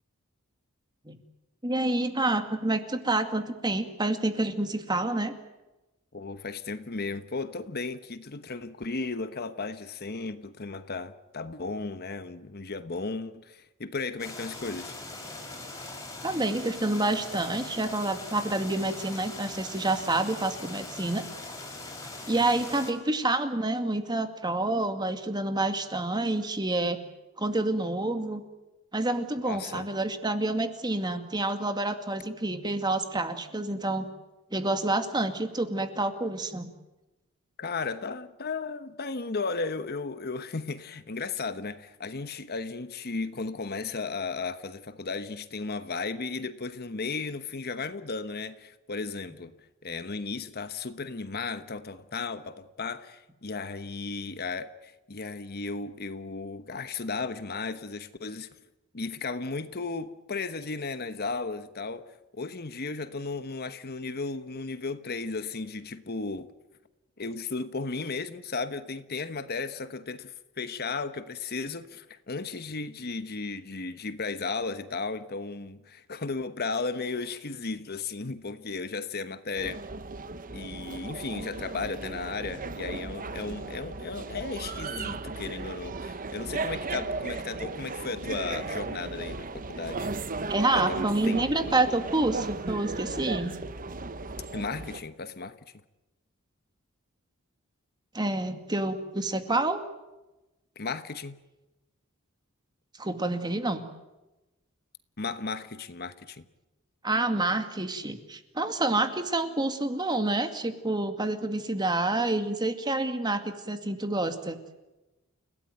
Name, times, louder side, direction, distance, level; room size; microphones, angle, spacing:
voice 1, 1.6-5.4 16.2-21.2 22.3-27.0 27.4-28.4 28.9-34.1 34.5-36.7 90.5-93.6 98.1-99.8 103.0-103.8 107.0-114.6, right 2 dB, 20° right, 2.2 m, -28 dB
voice 2, 6.1-15.0 29.4-29.9 37.6-49.5 49.8-58.5 58.9-66.5 67.2-79.8 80.5-90.1 90.7-91.5 94.5-95.6 100.8-101.4 105.2-106.4, left 4 dB, 45° left, 1.1 m, -35 dB
sound 1, 14.2-22.9, left 2 dB, 15° left, 5.8 m, -41 dB
sound 2, 79.6-95.0, right 3 dB, 40° right, 1.1 m, -36 dB
30.0 x 17.5 x 9.3 m
head